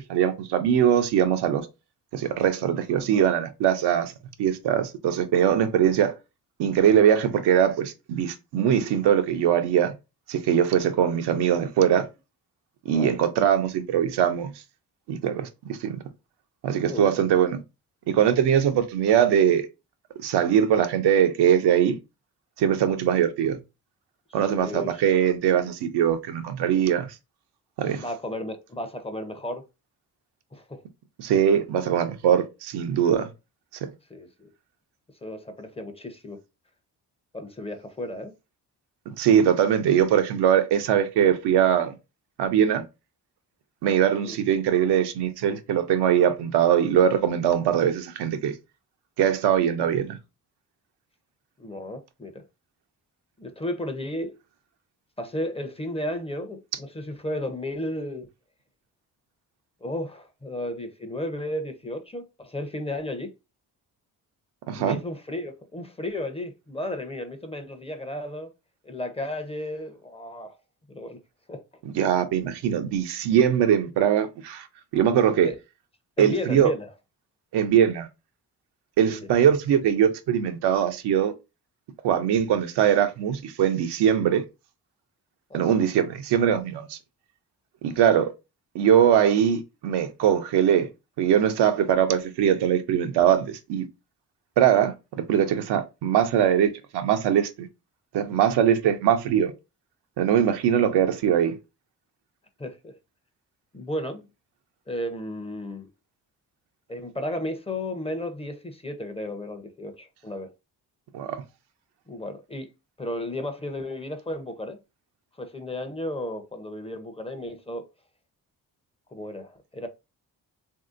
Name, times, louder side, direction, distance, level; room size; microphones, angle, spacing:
voice 1, 0.1-1.7 2.1-4.1 4.4-6.1 6.6-9.9 10.3-12.1 12.9-14.5 15.1-16.0 16.6-17.6 18.1-19.7 20.2-22.0 22.6-23.6 24.3-27.1 27.8-28.0 31.2-33.3 33.8-33.9 39.1-41.9 42.4-42.8 43.8-48.6 49.2-50.2 64.7-65.0 72.0-74.7 74.9-75.5 76.2-76.7 77.5-78.1 79.0-81.3 82.0-84.4 85.5-87.0 87.8-88.3 88.7-90.9 91.2-93.9 94.6-97.7 98.1-99.5 100.2-101.6 111.1-111.4, right 9 dB, 85° right, 0.6 m, -21 dB
voice 2, 16.9-17.2 24.5-24.9 28.0-29.6 30.5-30.8 34.1-34.5 35.2-36.4 37.3-38.3 44.2-44.4 51.6-52.4 53.4-54.4 55.2-58.3 59.8-63.3 64.7-68.5 68.8-70.5 70.9-71.2 71.5-71.6 75.5-75.6 76.2-76.9 79.1-79.3 85.5-85.8 102.6-102.9 103.7-104.3 104.9-105.9 106.9-110.5 112.1-112.7 113.0-114.8 115.4-117.9 119.1-119.9, left 1 dB, 15° left, 0.6 m, -33 dB
3.1 x 2.7 x 2.5 m
cardioid pair, 65°, 39 cm